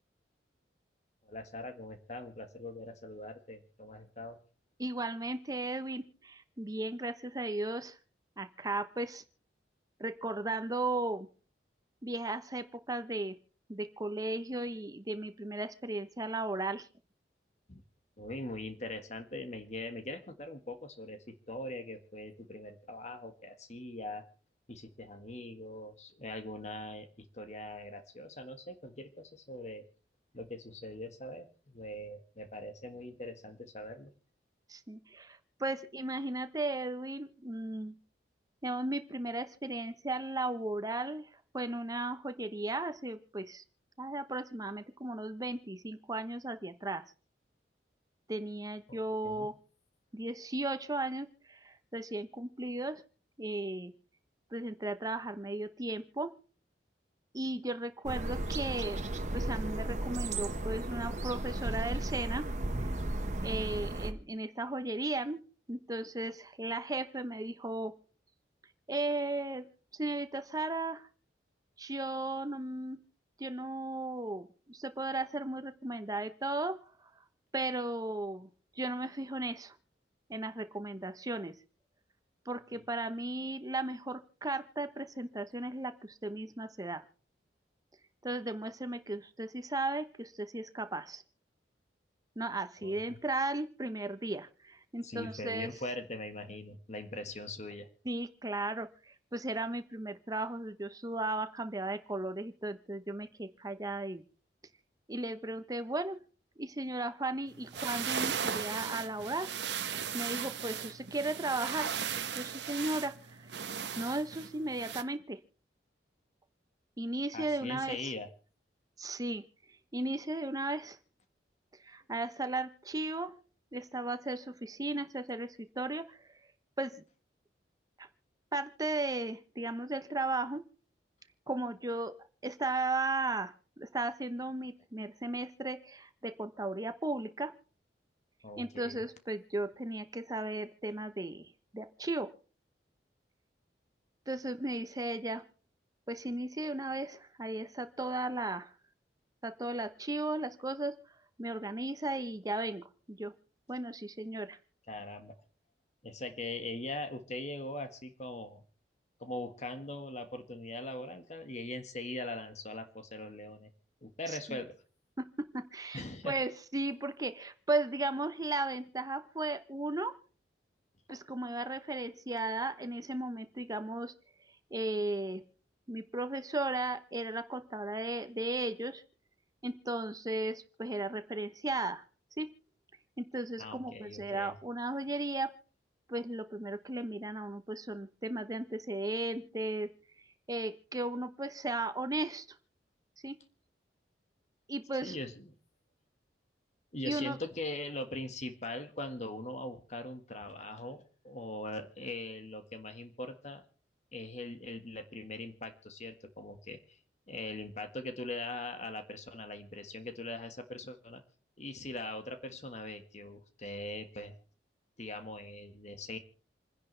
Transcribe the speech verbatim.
Hola Sara, ¿cómo estás? Un placer volver a saludarte. ¿Cómo has estado? Igualmente, Edwin, bien, gracias a Dios. Acá, pues, recordando viejas épocas de, de colegio y de mi primera experiencia laboral. Muy, muy interesante. ¿Me, quie- me quieres contar un poco sobre esa historia que fue tu primer trabajo, qué hacías, hiciste amigos, eh, alguna historia graciosa, no sé, cualquier cosa sobre lo que sucedió esa vez? Me, me parece muy interesante saberlo. Sí. Pues imagínate, Edwin, mm, digamos, mi primera experiencia laboral fue en una joyería hace, pues, hace aproximadamente como unos veinticinco años hacia atrás. Tenía Ok. yo dieciocho años recién cumplidos, eh, pues entré a trabajar medio tiempo y yo recuerdo que pues a mí me recomendó pues una profesora del SENA eh, en, en esta joyería, ¿no? Entonces la jefe me dijo, eh, señorita Sara, yo no, yo no, usted podrá ser muy recomendada y todo, pero yo no me fijo en eso, en las recomendaciones, porque para mí la mejor carta de presentación es la que usted misma se da. Entonces demuéstreme que usted sí sabe, que usted sí es capaz. No, así de Bueno, entrada el primer día. sí, fue bien Entonces, fuerte, me imagino, la impresión suya. sí, claro, pues era mi primer trabajo, yo sudaba, cambiaba de colores y todo, entonces yo me quedé callada y, y le pregunté, bueno, y señora Fanny, ¿y cuándo iniciaría a laborar? Me dijo, pues usted quiere trabajar. Yo, sí, señora. No, eso es inmediatamente. Inicie de Así una vez. enseguida. Sí, inicie de una vez. Ahí está el archivo. Esta va a ser su oficina, este va a ser el escritorio. Pues parte de, digamos, del trabajo, como yo estaba, estaba haciendo mi primer semestre de contaduría pública, Ok. entonces pues yo tenía que saber temas de, de archivo. Entonces me dice ella, pues inicie de una vez, ahí está toda la, está todo el archivo, las cosas, me organiza y ya vengo. Yo, bueno, sí señora. Caramba. O sea que ella, usted llegó así como, como buscando la oportunidad laboral, tal, y ella enseguida la lanzó a la fosa de los leones. Usted Sí. resuelve. Pues sí, porque, pues digamos, la ventaja fue uno, pues como iba referenciada en ese momento, digamos, eh, mi profesora era la contadora de, de ellos, entonces pues era referenciada, ¿sí? Entonces Ah, ok, como pues ok. era una joyería, pues lo primero que le miran a uno pues son temas de antecedentes, eh, que uno pues sea honesto, ¿sí? Y Sí, pues, yo, yo y uno, siento que lo principal cuando uno va a buscar un trabajo, o eh, lo que más importa es el, el, el primer impacto, ¿cierto? Como que el impacto que tú le das a la persona, la impresión que tú le das a esa persona, y si la otra persona ve que usted, pues, digamos, es de ese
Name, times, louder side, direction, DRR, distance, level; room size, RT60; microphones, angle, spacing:
voice 1, 1.2-4.4 17.7-17.8 18.2-24.2 24.7-29.9 30.3-34.1 48.9-49.0 49.2-49.5 61.8-61.9 82.7-82.8 92.8-93.2 95.0-97.9 117.3-118.3 138.4-139.0 154.9-155.4 156.0-158.6 159.2-163.7 164.0-164.7 165.9-166.3 183.6-184.5 195.0-195.5 196.9-203.6 204.1-207.0 207.3-211.2 211.6-214.4 215.0-216.2, left 2 dB, 40° left, 8 dB, 1.7 m, -41 dB
voice 2, 4.8-8.0 8.4-9.2 10.0-11.3 12.0-13.4 13.7-16.9 34.7-38.0 38.6-41.3 41.5-43.6 44.0-47.0 48.3-49.5 50.1-53.0 53.4-53.9 54.5-56.3 57.3-59.0 59.3-62.5 62.8-62.9 63.4-65.4 65.7-67.9 68.9-69.7 70.0-71.1 71.8-73.0 73.4-76.8 77.5-78.5 78.8-79.7 80.3-81.5 82.5-87.0 88.2-91.2 92.4-95.7 98.0-104.2 105.1-106.2 106.6-109.5 110.1-112.0 112.3-113.5 114.0-115.4 117.0-118.1 119.0-119.4 119.9-121.0 121.8-123.3 123.7-126.2 126.8-126.9 128.0-128.1 128.5-130.6 131.5-132.1 132.4-137.5 138.6-142.3 144.3-145.4 146.1-148.7 149.4-151.0 151.4-153.3 153.7-154.6 164.5-164.6 165.2-165.3 165.5-170.1 171.1-174.1 174.7-175.4 175.9-179.0 179.6-182.0 182.4-182.5 183.2-185.5 186.1-189.9 190.5-192.5 193.2-193.4 194.7-195.2 197.0-197.4, right 2 dB, 20° right, 10 dB, 0.9 m, -36 dB
sound 1, 58.0-64.1, right 1 dB, 40° right, 1.1 m, -35 dB
sound 2, 107.5-115.0, right 7 dB, 75° right, 1.0 m, -37 dB
28.0 x 10.0 x 3.3 m, 0.40 s
head